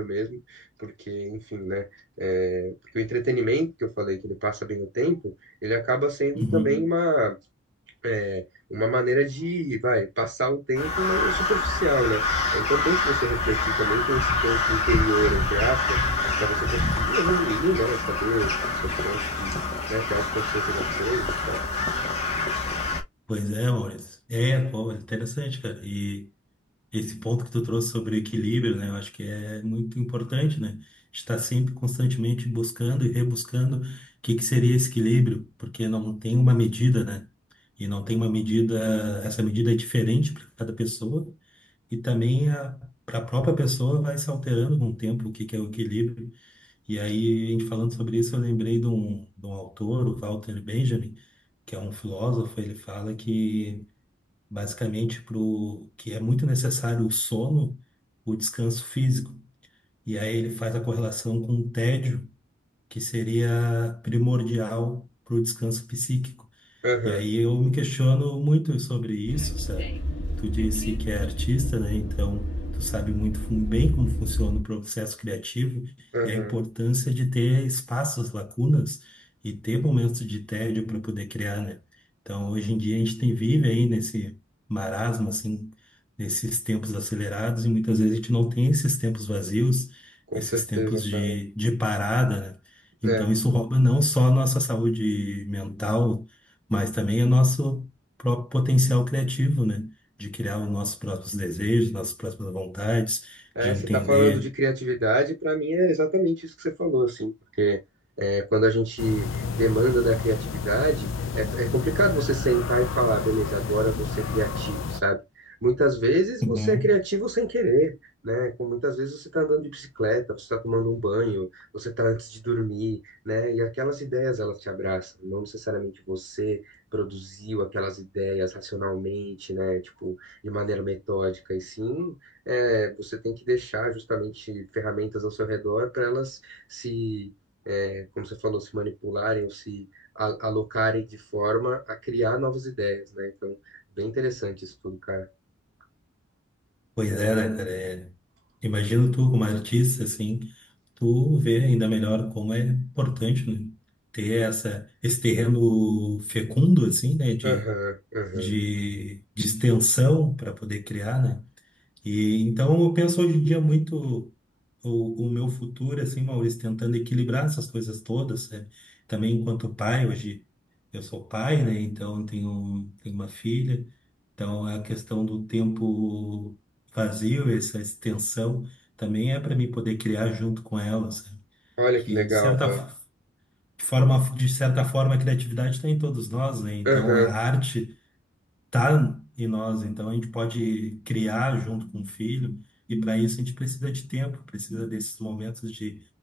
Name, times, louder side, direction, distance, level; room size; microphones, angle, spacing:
voice 1, 0.0-1.9 2.2-5.3 5.6-7.4 8.0-8.4 8.7-19.6 19.9-21.6 66.8-67.2 76.1-76.6 90.3-91.4 93.0-93.3 103.6-107.8 108.2-111.1 111.3-118.0 118.2-123.0 123.3-126.6 126.9-132.2 132.5-137.3 137.7-139.9 140.2-145.3 157.4-158.5 181.8-182.8 186.9-187.3, right 1 dB, 65° right, 2.2 m, -26 dB
voice 2, 6.4-6.9 23.3-26.3 26.9-37.3 37.8-41.4 41.9-51.2 51.7-53.9 54.5-57.8 58.3-59.5 60.1-62.3 62.9-66.4 67.0-69.9 70.4-72.5 72.8-81.8 82.3-84.4 84.7-85.7 86.2-96.3 96.7-97.9 98.2-99.9 100.2-104.5 116.4-117.0 147.0-148.1 148.6-150.7 151.0-153.8 154.1-157.6 158.3-161.5 162.0-164.3 164.8-170.4 170.9-173.9 174.4-176.6 176.9-181.4 182.1-182.9 183.8-187.9 188.7-196.0, left 1 dB, 5° left, 0.6 m, -25 dB
Crow, 10.7-23.0, left 3 dB, 30° left, 1.2 m, -26 dB
Train, 69.3-74.6, equal, 55° left, 1.6 m, -28 dB
sound 1, 109.0-115.0, left 5 dB, 80° left, 0.5 m, -30 dB
5.6 x 3.3 x 2.3 m
head